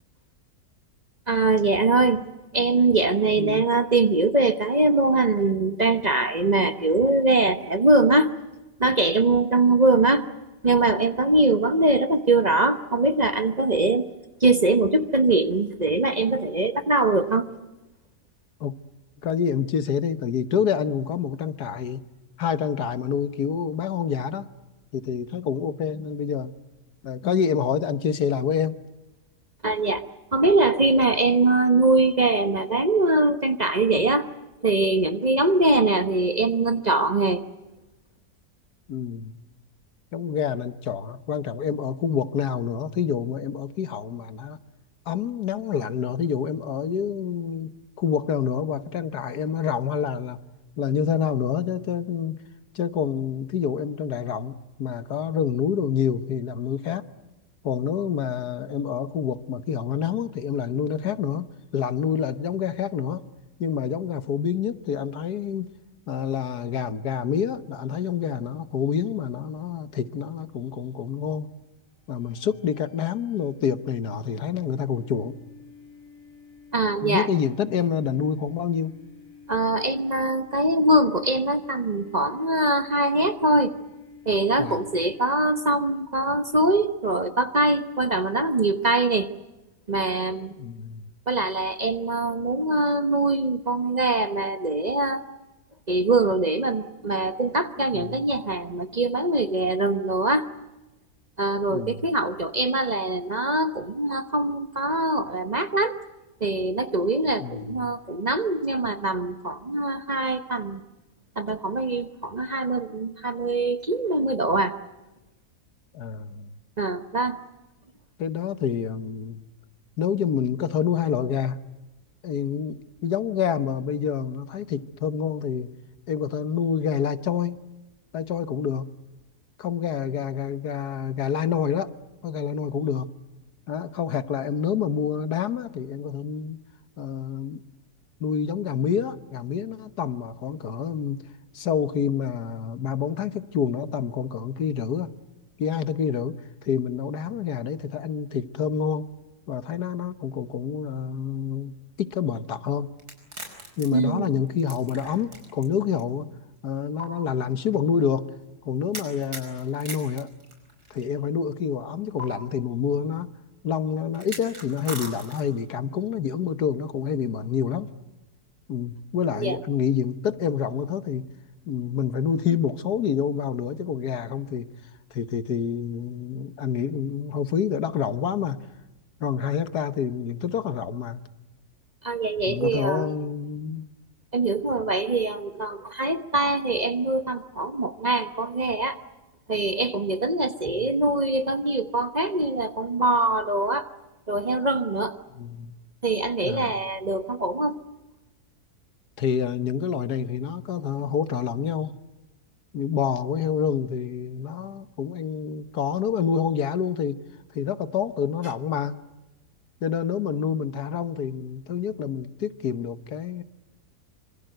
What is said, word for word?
À, dạ anh ơi, em dạo này đang ờ, tìm hiểu về cái mô hình trang trại mà kiểu gà thả vườn á, nó chạy trong trong vườn á, nhưng mà em có nhiều vấn đề rất là chưa rõ, không biết là anh có thể chia sẻ một chút kinh nghiệm để mà em có thể bắt đầu được không? Ồ, có gì em chia sẻ đi, tại vì trước đây anh cũng có một trang trại, hai trang trại mà nuôi kiểu bán hoang dã đó, thì thì thấy cũng ok, nên bây giờ à, có gì em hỏi thì anh chia sẻ lại với em. À, dạ, không biết là khi mà em ờ, nuôi gà mà bán ờ, trang trại như vậy á, thì những cái giống gà nào thì em nên chọn nè? Ừ. Giống gà nên chọn, quan trọng em ở khu vực nào nữa, thí dụ mà em ở khí hậu mà nó ấm nóng lạnh nữa, thí dụ em ở dưới khu vực nào nữa, và cái trang trại em nó rộng hay là là là như thế nào nữa, chứ chứ chứ còn thí dụ em trang trại rộng mà có rừng núi đồ nhiều thì làm nuôi khác, còn nếu mà em ở khu vực mà khí hậu nó nóng á, thì em lại nuôi nó khác nữa, lạnh nuôi là giống gà khác nữa. Nhưng mà giống gà phổ biến nhất thì anh thấy à, là gà gà mía, là anh thấy giống gà nó phổ biến mà nó nó thịt nó, nó cũng cũng cũng ngon, mà mình xuất đi các đám đồ tiệc này nọ thì thấy nó người ta còn chuộng. À, Không biết dạ. cái diện tích em định nuôi khoảng bao nhiêu? À, em à, cái vườn của em nó tầm khoảng à, hai hecta thôi, thì nó cũng À, sẽ có sông, có suối, rồi có cây, quan trọng là nó là nhiều cây này, mà ừ, với lại là em à, muốn à, nuôi con gà mà để à, cái vườn rồi để mà mà cung cấp cho ừ, những cái nhà hàng mà kia bán về gà rừng nữa á. À, ừ, rồi cái khí hậu chỗ em á là nó cũng à, không có gọi là mát lắm, thì nó chủ yếu là ừ. cũng à, cũng nóng, nhưng mà tầm khoảng à, hai tầm tầm khoảng bao nhiêu, khoảng hai mươi hai mươi chín ba mươi độ à. À, À đó. cái đó thì ừm, nếu như mình có thể nuôi hai loại gà, thì cái giống gà mà bây giờ nó thấy thịt thơm ngon thì em có thể nuôi gà lai choi, lai choi cũng được, không gà gà gà gà gà lai nồi đó, có gà lai nồi cũng được đó. Không, hoặc là em nếu mà mua đám á, thì em có thể ờ, nuôi giống gà mía. Gà mía nó tầm mà khoảng cỡ um, sau khi mà ba bốn tháng chất chuồng nó tầm khoảng cỡ kia rưỡi, kia hai tới kia rưỡi, thì mình nấu đám cái gà đấy thì thấy ăn thịt thơm ngon, và thấy nó nó cũng cũng cũng ờ, ít cái bệnh tật hơn. Nhưng mà đó là những khí hậu mà nó ấm, còn nếu khí hậu ờ, nó nó là lạnh xíu vẫn nuôi được. Còn nếu mà gà lai nồi á thì em phải nuôi ở khi mà ấm, chứ còn lạnh thì mùa mưa nó lông nó, nó ít á, thì nó hay bị lạnh, hay bị cảm cúm, nó dị ứng môi trường, nó cũng hay bị bệnh nhiều lắm. Ừ. Với lại Dạ. anh nghĩ diện tích em rộng như thế thì ừ, mình phải nuôi thêm một số gì vô vào nữa, chứ còn gà không thì thì thì thì anh nghĩ cũng hơi phí, tại đất rộng quá mà, còn hai hecta thì diện tích rất là rộng mà. À, dạ vậy Mình có thì thể à, em hiểu rồi, vậy thì à, còn hai ta thì em nuôi tầm khoảng một ngàn con gà á, thì em cũng dự tính là sẽ nuôi có nhiều con khác như là con bò đồ á, rồi heo rừng nữa, thì anh nghĩ à, là được không, ổn không? thì à, những cái loại này thì nó có thể hỗ trợ lẫn nhau. Như bò với heo rừng thì nó cũng ăn có, nếu mà nuôi hoang dã luôn thì thì rất là tốt, tự nó rộng mà. Cho nên nếu mình nuôi mình thả rông thì thứ nhất là mình tiết kiệm được cái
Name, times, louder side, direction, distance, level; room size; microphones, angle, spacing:
voice 1, 1.3-2.2 2.5-8.3 8.8-10.2 10.6-14.0 14.4-17.5 29.6-30.0 30.3-34.2 34.6-37.4 76.7-77.3 79.5-83.7 84.3-89.3 89.9-90.5 91.3-95.3 95.9-100.4 101.4-105.9 106.4-110.8 111.4-114.7 116.8-117.4 153.9-154.4 169.4-169.6 182.0-183.1 184.3-189.0 189.5-193.9 194.3-195.1 196.0-197.7, right 2 dB, 30° right, 1.1 m, -22 dB
voice 2, 19.2-22.0 22.4-24.5 24.9-26.5 27.0-28.8 38.9-39.3 40.1-44.6 45.1-47.7 48.0-50.4 50.8-52.4 52.7-57.1 57.6-63.2 63.6-65.7 66.1-71.5 72.1-75.3 77.0-78.9 84.6-84.8 90.6-91.1 97.9-98.2 101.7-102.0 107.4-107.6 107.8-107.9 115.9-116.5 118.2-119.4 120.0-121.6 122.2-125.7 126.1-127.6 128.1-128.9 129.6-131.9 132.2-133.1 133.7-136.6 137.0-137.6 138.2-141.2 141.5-145.1 145.6-146.4 146.6-149.1 149.5-152.9 153.8-156.3 156.6-158.3 158.6-160.3 160.9-163.3 163.6-167.9 168.7-171.3 171.7-174.7 175.1-178.6 179.2-181.2 182.5-183.9 195.4-195.8 196.4-196.7 199.2-201.9 202.7-207.2 207.5-209.0 209.8-213.4, left 7 dB, 80° left, 1.7 m, -27 dB
sound 1, 72.0-86.1, left 6 dB, 55° left, 2.8 m, -49 dB
sound 2, 153.0-155.7 156.0-156.1 157.0-157.1 158.9-161.0 162.2-162.3 164.1-165.6, right 1 dB, 75° right, 5.8 m, -38 dB
26.0 x 26.0 x 7.8 m
omnidirectional pair, 1.7 m